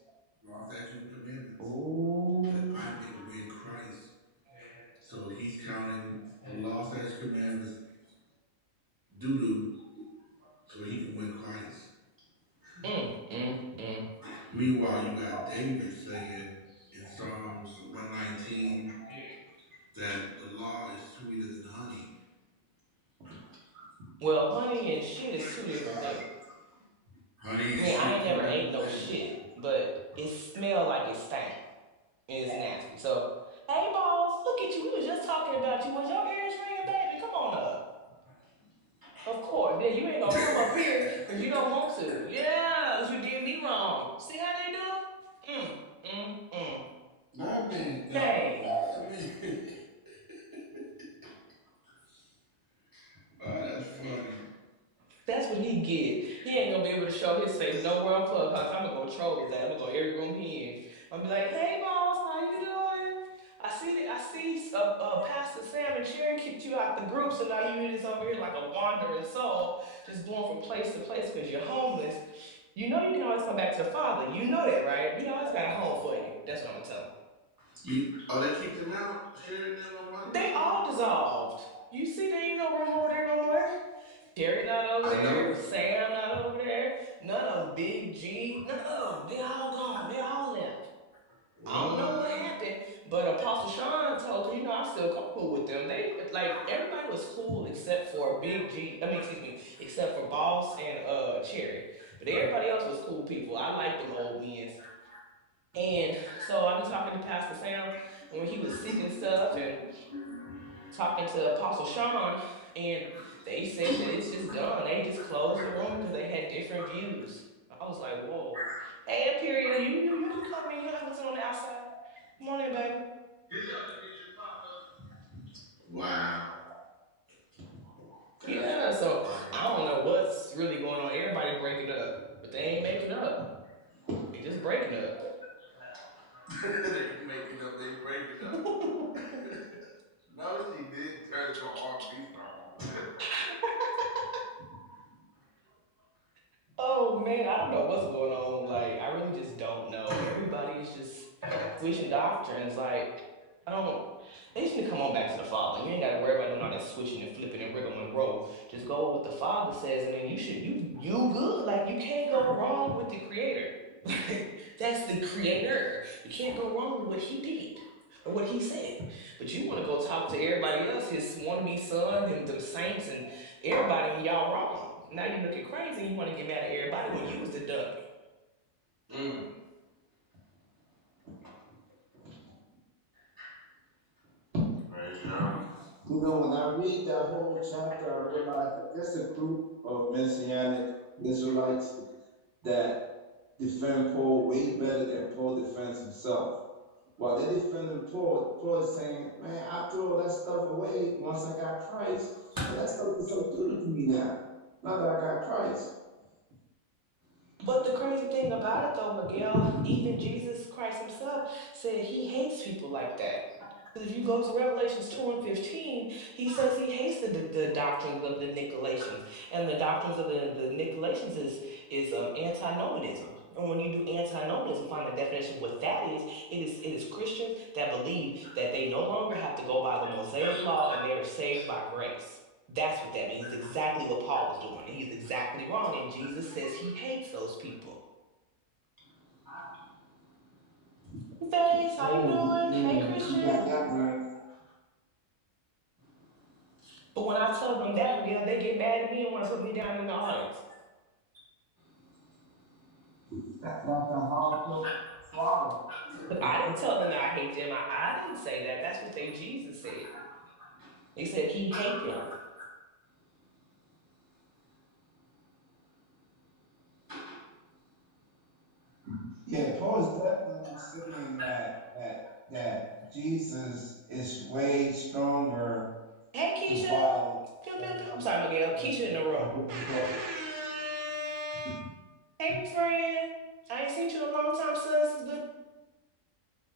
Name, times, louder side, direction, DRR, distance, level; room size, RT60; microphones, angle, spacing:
voice 1, 0.4-1.5 2.4-4.1 4.5-7.8 9.1-9.7 10.7-11.9 12.6-13.0 14.2-19.5 19.9-22.1 23.2-23.6 25.1-26.2 26.7-26.8 27.4-29.2 32.5-32.6 38.2-38.5 39.0-39.4 40.3-41.2 41.5-41.6 42.1-42.2 47.3-51.4 51.9-52.3 52.9-54.6 57.7-57.9 59.4-59.5 61.3-61.6 65.2-65.3 68.4-68.5 77.6-81.2 83.0-83.1 85.0-85.9 88.5-89.2 89.9-90.0 91.5-92.5 96.5-96.6 98.4-98.6 99.7-99.9 102.3-102.4 104.8-105.2 106.2-106.5 107.9-108.0 108.3-111.2 111.4-111.5 113.1-113.4 113.8-114.6 115.2-116.1 116.8-116.9 118.5-118.9 119.6-119.8 120.1-120.7 121.0-121.1 122.2-122.3 122.7-122.8 123.5-126.6 128.0-128.7 129.2-129.7 131.1-131.2 134.6-134.7 135.7-138.5 138.8-138.9 139.1-139.9 140.3-143.1 150.1-150.7 151.4-151.8 162.3-162.6 166.4-166.6 168.2-168.3 170.6-170.7 173.7-174.0 177.1-177.4 179.1-179.5 181.4-181.6 183.4-183.6 184.9-185.6 188.3-188.4 202.5-202.6 207.4-207.7 216.5-216.6 228.4-228.6 229.3-229.4 230.0-230.1 230.4-231.0 231.5-231.7 233.4-233.7 236.4-236.5 236.8-236.9 239.0-240.5 240.9-241.4 243.2-243.3 246.0-247.2 248.0-248.1 250.2-250.3 251.8-253.3 254.8-254.9 255.3-255.4 255.9-256.3 258.2-258.3 259.8-260.5 260.8-261.2 261.7-262.4 263.4-263.5 267.1-267.5 269.6-269.7 270.7-271.5 272.5-272.6, equal, 20° right, -8 dB, 0.8 m, -38 dB
voice 2, 1.6-2.8 12.8-14.1 24.2-26.2 27.8-29.9 30.2-31.5 32.3-33.2 33.7-37.8 39.3-41.0 41.3-45.0 45.4-45.7 46.0-46.8 48.1-48.7 55.3-77.1 80.2-83.8 84.0-90.8 91.7-104.7 105.7-110.0 110.9-117.4 117.8-118.6 119.1-121.9 122.4-123.0 128.5-132.1 132.5-133.4 134.4-135.2 138.6-139.1 139.3-139.4 143.2-144.4 146.8-151.2 151.8-153.1 153.7-163.7 164.0-167.7 168.1-178.1 207.6-209.6 209.9-213.4 213.9-232.4 232.7-238.0 241.4-243.6 247.2-250.5 256.3-260.1 261.2-262.2 276.3-277.1 277.6-281.8 282.4-283.3 283.7-285.4, right 2 dB, 85° right, 0 dB, 1.1 m, -31 dB
voice 3, 132.6-132.9 134.1-134.2 144.7-145.0 181.2-181.3 182.1-182.4 184.5-184.7 186.0-190.8 191.2-191.9 192.6-193.0 193.6-196.5 197.2-202.3 202.7-204.3 204.8-205.9 210.2-210.3 241.1-241.2 242.0-244.2 253.3-254.8 255.3-255.7 256.4-256.5 269.0-271.7 271.9-272.2 272.5-272.8 273.1-275.9 276.7-277.4 277.7-278.3 278.8-278.9 279.4-280.2 281.6-281.9, right 1 dB, 60° right, -7 dB, 0.8 m, -31 dB
2.5 x 2.0 x 3.1 m, 1.1 s
omnidirectional pair, 1.5 m